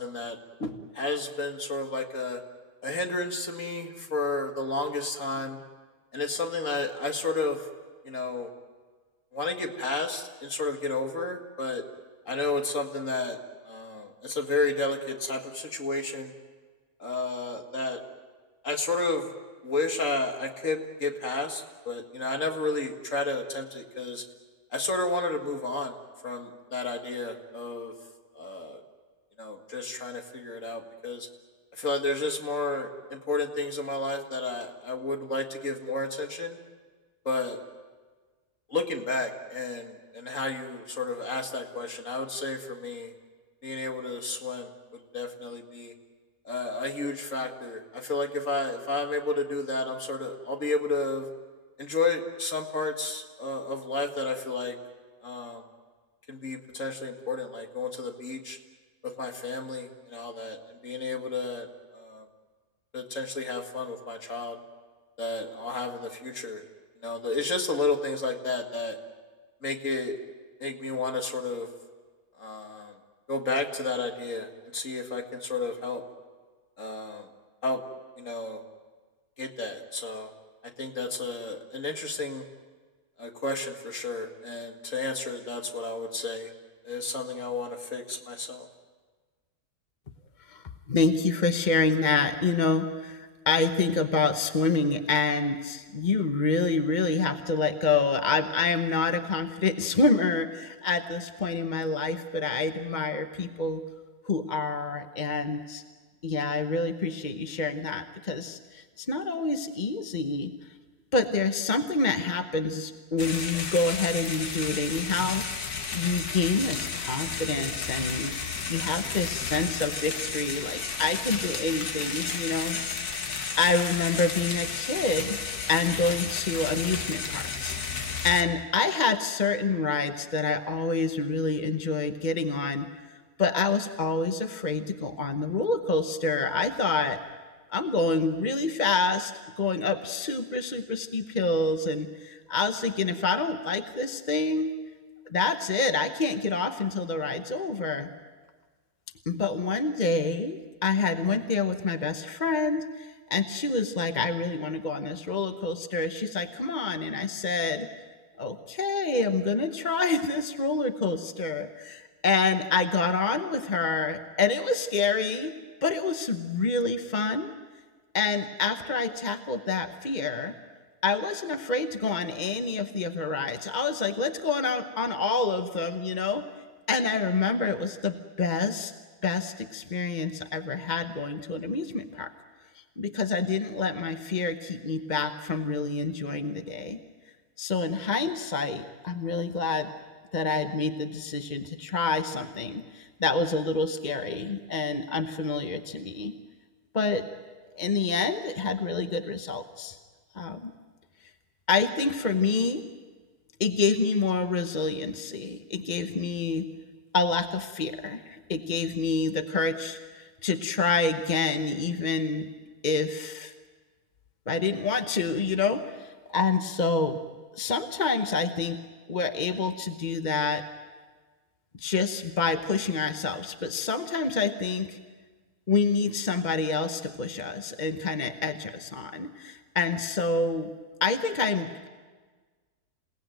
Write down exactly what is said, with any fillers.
and that has been sort of like a, a hindrance to me for the longest time. And it's something that I sort of, you know, want to get past and sort of get over. But I know it's something that uh, it's a very delicate type of situation uh, that I sort of wish I, I could get past. But, you know, I never really try to attempt it because I sort of wanted to move on from that idea of, uh, you know, just trying to figure it out because I feel like there's just more important things in my life that I, I would like to give more attention. But looking back and, and how you sort of asked that question, I would say for me, being able to swim would definitely be uh, a huge factor. I feel like if, I, if I'm able to do that, I'm sort of, I'll be able to enjoy some parts uh, of life that I feel like um, can be potentially important, like going to the beach with my family and all that, and being able to uh, potentially have fun with my child that I'll have in the future. You know, the, it's just the little things like that that make it make me want to sort of um, go back to that idea and see if I can sort of help um, help you know get that. So I think that's a an interesting uh, question for sure, and to answer it, that's what I would say is something I want to fix myself. Thank you for sharing that. You know, I think about swimming, and you really, really have to let go. I, I am not a confident swimmer at this point in my life, but I admire people who are. And yeah, I really appreciate you sharing that because it's not always easy. But there's something that happens when you go ahead and you do it anyhow. You gain this confidence and you have this sense of victory. Like, I can do anything, you know? I remember being a kid and going to amusement parks. And I had certain rides that I always really enjoyed getting on, but I was always afraid to go on the roller coaster. I thought, I'm going really fast, going up super, super steep hills. And I was thinking, if I don't like this thing, that's it. I can't get off until the ride's over. But one day I had went there with my best friend and she was like, I really want to go on this roller coaster. She's like, come on. And I said, okay, I'm going to try this roller coaster. And I got on with her and it was scary, but it was really fun. And after I tackled that fear, I wasn't afraid to go on any of the other rides. I was like, let's go on out on all of them, you know? And I remember it was the best, best experience I ever had going to an amusement park because I didn't let my fear keep me back from really enjoying the day. So in hindsight, I'm really glad that I had made the decision to try something that was a little scary and unfamiliar to me. But in the end, it had really good results. Um, I think for me, it gave me more resiliency. It gave me a lack of fear. It gave me the courage to try again, even if I didn't want to, you know? And so sometimes I think we're able to do that just by pushing ourselves. But sometimes I think we need somebody else to push us and kind of edge us on. And so I think I'm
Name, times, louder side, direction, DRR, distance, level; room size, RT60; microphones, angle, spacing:
voice 1, 0.0-2.4 2.8-5.6 6.1-7.7 8.0-8.5 9.3-11.8 12.3-13.4 13.7-16.3 17.0-18.0 18.6-19.3 19.6-24.2 24.7-26.0 26.2-27.9 28.4-28.8 29.4-31.3 31.7-36.6 37.3-37.6 38.7-43.1 43.6-45.9 46.4-51.3 51.8-54.8 55.2-55.7 56.3-58.6 59.0-62.3 62.9-64.6 65.2-66.6 67.0-69.0 69.6-70.1 70.6-71.7 72.4-73.0 73.3-76.0 76.8-77.3 77.6-77.8 78.2-78.6 79.4-80.3 80.8-82.4 83.2-86.5 86.8-88.7, left 3 dB, 55° left, 4 dB, 2.3 m, -32 dB
voice 2, 90.5-103.8 104.2-105.8 106.2-110.5 111.1-118.3 118.7-123.1 123.6-125.4 125.7-127.8 128.2-132.9 133.4-137.2 137.7-139.3 139.6-144.7 145.3-148.1 149.3-157.9 158.4-165.5 165.8-167.5 168.1-170.5 171.0-176.4 176.9-178.9 179.2-182.3 183.0-187.0 187.6-189.9 190.3-196.3 196.9-197.3 197.8-200.0 200.3-200.7 201.7-202.8 203.6-206.7 207.1-212.5 212.8-213.5 214.5-217.2 217.5-218.8 219.1-220.6 221.8-225.0 225.7-230.7 231.0-231.9, left 4 dB, 35° left, 8 dB, 1.0 m, -27 dB
sound 1, 113.2-128.4, left 5 dB, 70° left, 2.0 m, -33 dB
28.0 x 18.0 x 9.2 m, 1.4 s
omnidirectional pair, 1.7 m